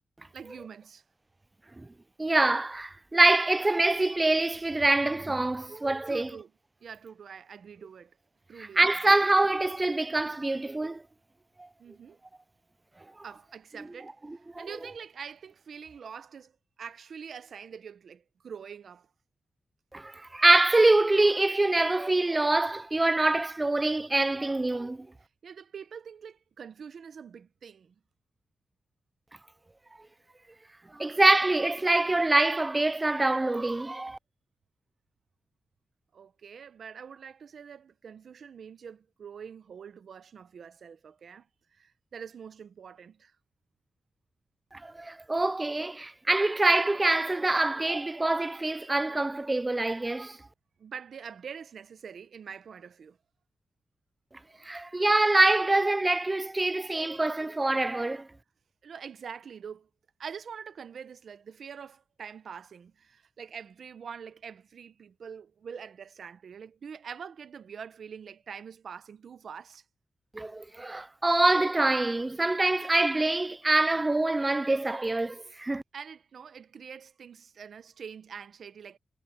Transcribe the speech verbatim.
like humans. Yeah, like it's a messy playlist with random songs. What True, say? true. Yeah, true, true. I agree to it. Truly And agree. somehow it still becomes beautiful. Mm-hmm. Of accepted. And you think like I think feeling lost is actually a sign that you're like growing up. Absolutely, if you never feel lost, you are not exploring anything new. Yeah, the people think like confusion is a big thing. Exactly, it's like your life updates are downloading. Okay, but I would like to say that confusion means you're growing old version of yourself, okay? That is most important. Okay, and we try to cancel the update because it feels uncomfortable, I guess. But the update is necessary in my point of view. Yeah, life doesn't let you stay the same person forever. No, exactly though. I just wanted to convey this like the fear of time passing. Like everyone, like every people will understand. Really. Like, do you ever get the weird feeling like time is passing too fast? All the time. Sometimes I blink and a whole month disappears. And it no, it creates things in a strange anxiety. Like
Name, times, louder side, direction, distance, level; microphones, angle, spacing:
voice 1, 0.3-1.0 6.0-6.5 6.8-8.1 8.5-9.3 11.8-12.2 13.2-16.5 16.8-19.1 25.4-27.9 36.1-41.5 41.7-43.3 50.8-53.2 58.8-59.9 60.2-69.8 75.9-79.0, right 7 dB, 70° right, 0.8 m, -45 dB
voice 2, 2.2-6.3 8.8-11.0 11.6-11.7 14.6-14.7 19.9-25.1 30.9-34.2 44.7-50.4 54.6-58.3 70.3-75.8, right 2 dB, 20° right, 0.3 m, -25 dB
wide cardioid pair, 140°, 0 cm